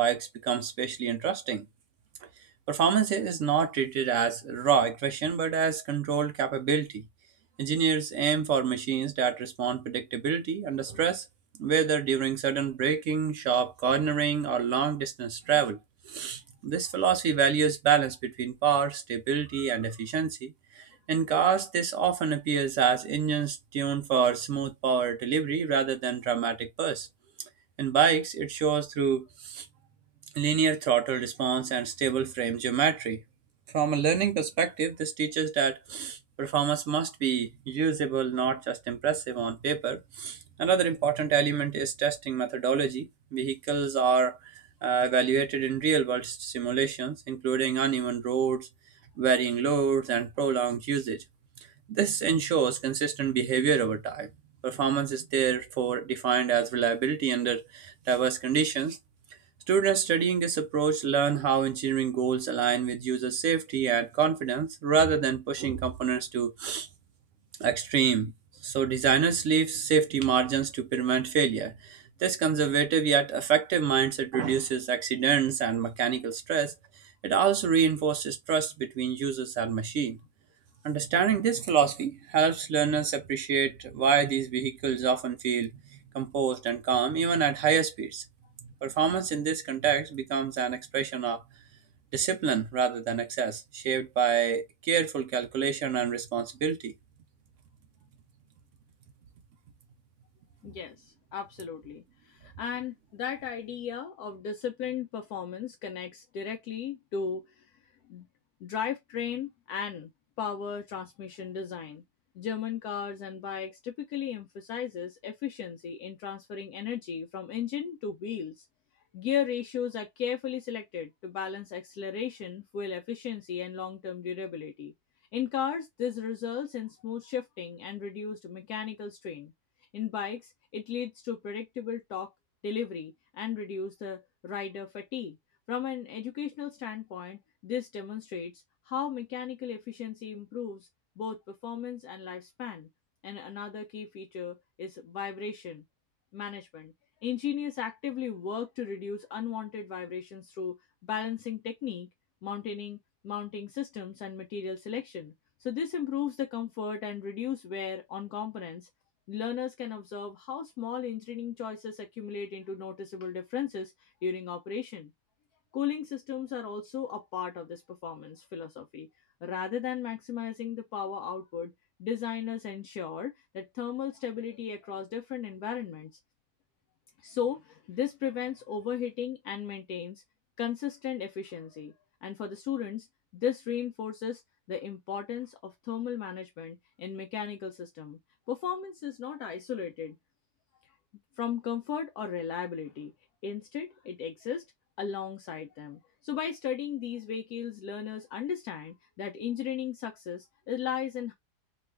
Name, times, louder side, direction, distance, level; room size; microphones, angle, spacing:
voice 1, 0.0-1.7 2.7-7.0 7.6-11.2 11.6-15.8 16.1-27.1 27.8-29.7 30.4-33.2 33.7-48.7 49.2-51.2 51.9-54.3 54.6-59.0 59.7-66.9 67.6-68.3 68.6-76.7 77.2-80.2 80.8-85.7 86.1-88.2 88.8-91.4 92.1-96.9, right 7 dB, 70° right, 0.7 m, -27 dB
voice 2, 100.6-107.6 108.1-108.3 108.6-110.1 110.4-112.0 112.4-118.6 119.1-124.9 125.3-129.5 129.9-132.3 132.6-135.4 135.7-138.5 138.9-140.9 141.2-142.9 143.2-145.8 146.3-146.9 147.2-150.8 151.0-152.1 152.4-153.0 153.2-155.3 155.6-158.9 159.3-165.1 165.7-169.1 169.4-171.7 172.0-176.1 177.2-180.2 180.6-181.9 182.2-183.1 183.3-184.4 184.7-188.2 188.5-190.2 191.4-193.1 193.4-194.6 195.0-201.3, left 8 dB, 75° left, 1.0 m, -35 dB
2.9 x 2.3 x 3.1 m
omnidirectional pair, 1.7 m